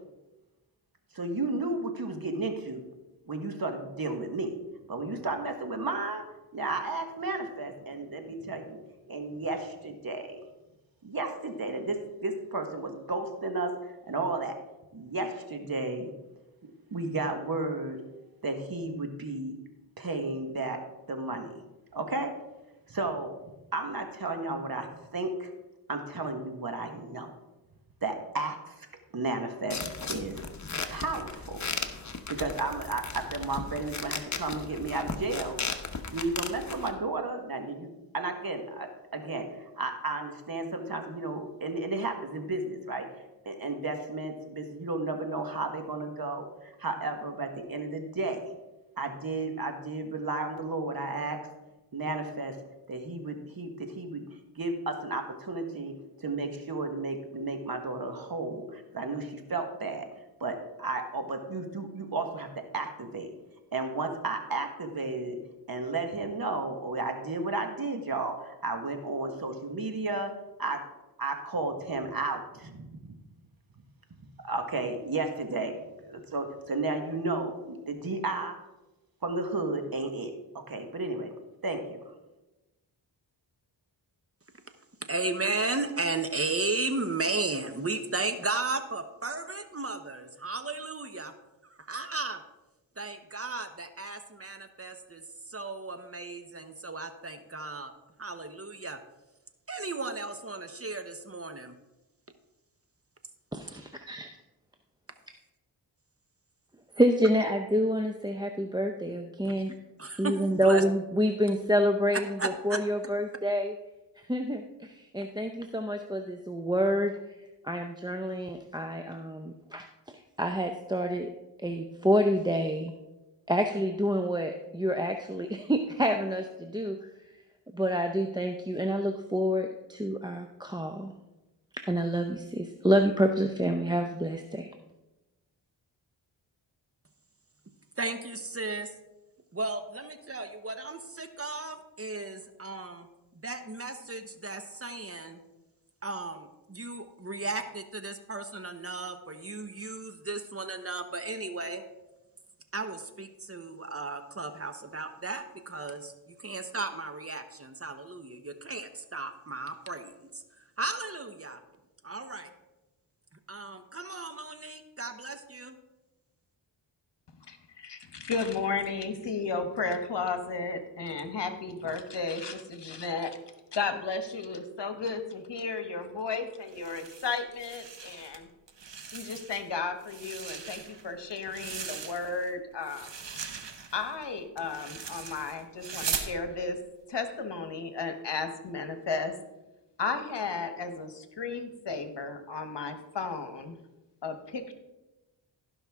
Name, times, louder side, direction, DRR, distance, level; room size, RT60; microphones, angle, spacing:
voice 1, 1.1-2.8 3.3-4.5 4.9-6.2 6.5-8.8 9.1-10.4 11.0-13.7 14.1-14.6 14.9-16.1 16.9-18.0 18.4-19.6 20.0-20.8 21.1-21.6 21.9-22.3 22.9-23.3 23.7-25.5 25.9-27.3 28.0-28.9 29.1-29.8 30.1-30.4 30.9-31.6 32.3-35.6 36.1-43.1 43.4-48.4 49.0-51.4 51.9-52.6 52.9-54.2 54.5-55.9 56.2-60.1 60.4-63.3 63.7-65.4 65.7-70.3 70.6-70.8 71.2-73.2 74.4-75.8 76.0-78.6 79.2-80.3 80.7-81.3 81.6-82.0, right 3 dB, 50° right, 5 dB, 1.5 m, -33 dB
sound 1, 29.7-36.9, left 4 dB, 35° left, 1.0 m, -36 dB
voice 2, 85.1-91.3 91.8-92.4 93.0-95.2 95.5-97.9 98.2-99.0 99.7-101.8 110.0-110.8 112.1-112.8 138.0-138.9 139.5-143.1 143.3-145.4 146.0-151.8 152.7-160.4 160.8-161.6 162.0-162.5 163.5-165.8, right 3 dB, 30° right, 8 dB, 0.9 m, -35 dB
voice 3, 103.5-104.3 107.0-109.7 110.2-113.7 114.3-117.2 117.6-121.3 121.6-122.9 123.5-127.1 127.7-131.1 131.7-134.7, equal, 10° right, 5 dB, 0.6 m, -28 dB
voice 4, 167.5-173.4 173.7-178.5 179.1-183.1 183.9-186.8 187.1-189.3 190.0-193.8 194.2-194.7, left 4 dB, 60° left, 8 dB, 1.2 m, -34 dB
sound 2, 176.7-178.4 178.7-179.7 180.0-182.5 182.8-186.3, right 6 dB, 65° right, 1.1 m, -39 dB
16.0 x 5.5 x 3.6 m, 1.0 s
cardioid pair, 55°, 46 cm